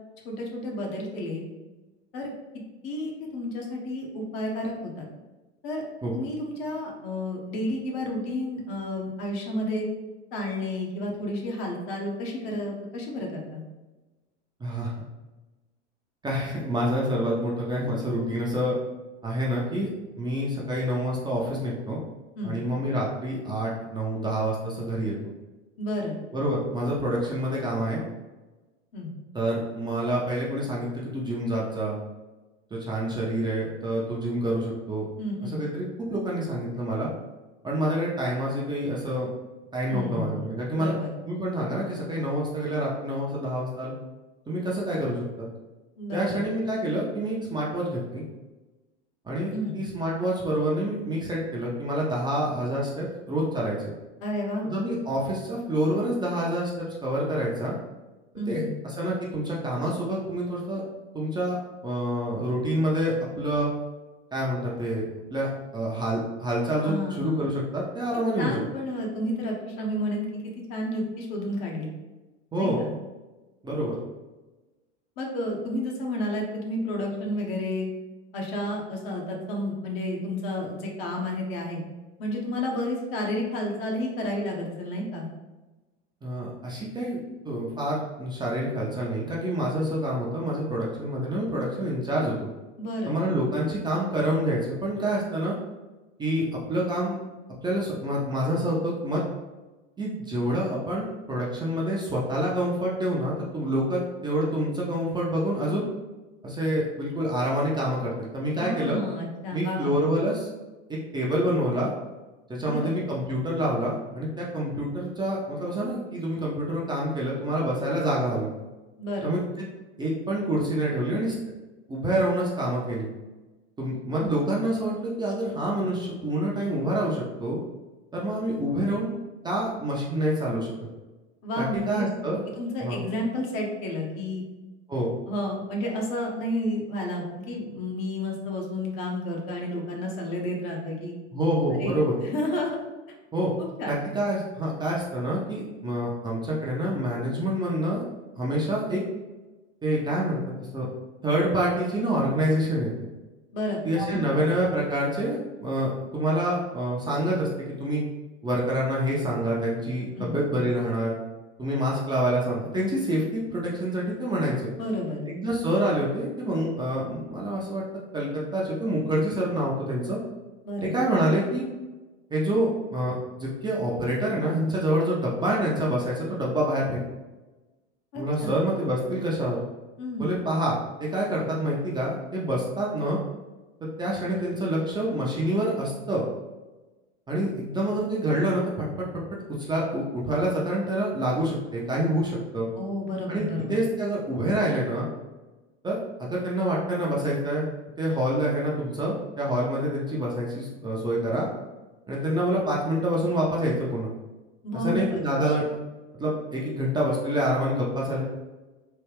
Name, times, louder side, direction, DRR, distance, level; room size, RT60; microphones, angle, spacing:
voice 1, 0.2-1.5 2.1-2.3 2.8-5.1 5.6-5.8 6.1-9.9 10.3-13.6 22.4-22.5 25.8-26.2 28.9-29.1 35.2-35.6 39.9-41.1 46.0-46.4 49.5-49.8 54.2-54.7 58.3-58.7 66.8-67.4 68.4-71.9 72.6-72.9 75.2-77.9 78.3-81.8 82.2-85.3 92.8-93.2 108.6-109.9 112.6-113.0 119.0-119.3 124.2-124.3 131.4-132.2 132.6-134.4 135.3-141.1 141.8-141.9 142.2-142.8 143.8-143.9 153.5-154.2 160.2-160.3 164.8-165.3 170.6-170.9 178.1-178.6 180.0-180.3 192.8-193.8 204.6-205.2, left 1 dB, 55° left, 0 dB, 1.0 m, -31 dB
voice 2, 14.6-15.0 16.2-18.8 19.2-19.9 20.2-22.0 22.4-25.1 26.3-28.0 29.3-32.0 32.7-35.0 35.4-37.1 37.6-39.3 39.7-40.9 41.3-43.9 44.5-45.5 46.1-48.2 49.3-53.8 54.6-57.7 58.5-60.8 61.1-61.6 61.8-63.7 64.3-65.0 65.3-68.6 72.5-72.8 73.6-74.0 86.2-87.2 87.4-92.5 93.1-95.5 96.2-97.2 97.6-99.2 100.0-105.8 106.4-109.0 109.5-110.5 110.9-111.9 112.5-118.5 119.2-119.4 120.0-121.3 121.9-123.1 123.8-127.6 128.1-129.1 129.4-130.7 131.6-132.4 132.8-133.0 134.9-135.1 141.3-142.2 143.3-143.5 143.9-148.0 148.4-149.0 149.8-150.4 150.7-150.9 151.2-152.9 153.8-158.0 158.4-161.2 161.6-164.7 165.3-167.8 168.1-170.2 170.8-171.6 172.3-177.0 178.1-179.6 180.2-183.2 184.0-186.2 187.3-192.7 193.3-195.1 195.8-197.7 198.0-201.5 202.1-204.1 204.7-205.6 206.1-208.2, right 1 dB, 15° right, -4 dB, 0.5 m, -27 dB
3.3 x 2.2 x 3.3 m, 1.1 s
hypercardioid pair, 105°, 35 cm